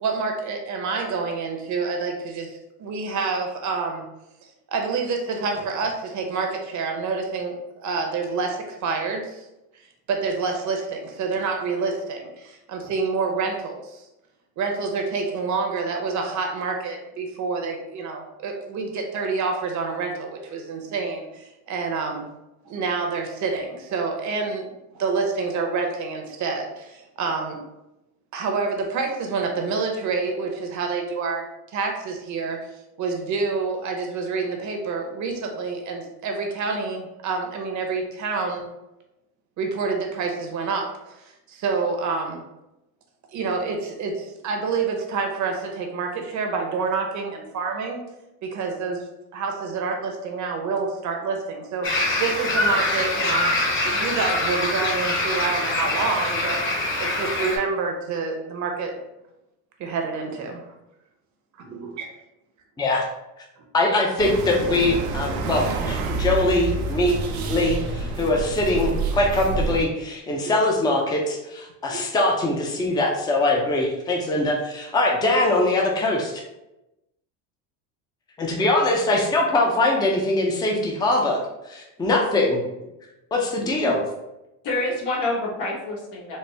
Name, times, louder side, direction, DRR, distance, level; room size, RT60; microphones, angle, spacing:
voice 1, 0.0-4.0 4.7-9.4 10.1-14.0 14.6-22.3 22.6-24.6 24.9-27.6 28.3-31.4 31.7-32.6 33.0-38.7 39.6-42.4 43.3-48.0 48.4-49.0 49.3-53.5 53.8-56.6 57.0-59.0 59.8-60.6 61.6-62.1 66.0-66.2 71.9-72.0, right 4 dB, 45° right, 3 dB, 0.8 m, -28 dB
sound 1, 51.8-57.6, left 2 dB, 30° left, 1.0 m, -24 dB
voice 2, 63.7-67.2 67.5-76.4 78.4-81.4 81.7-82.6 83.3-84.0, left 2 dB, 10° left, -1 dB, 0.5 m, -22 dB
sound 2, 64.2-69.8, right 3 dB, 90° right, 0.7 m, -28 dB
voice 3, 84.6-86.4, left 2 dB, 80° left, -3 dB, 1.4 m, -27 dB
4.2 x 2.1 x 3.3 m, 0.93 s
cardioid pair, 115°, 42 cm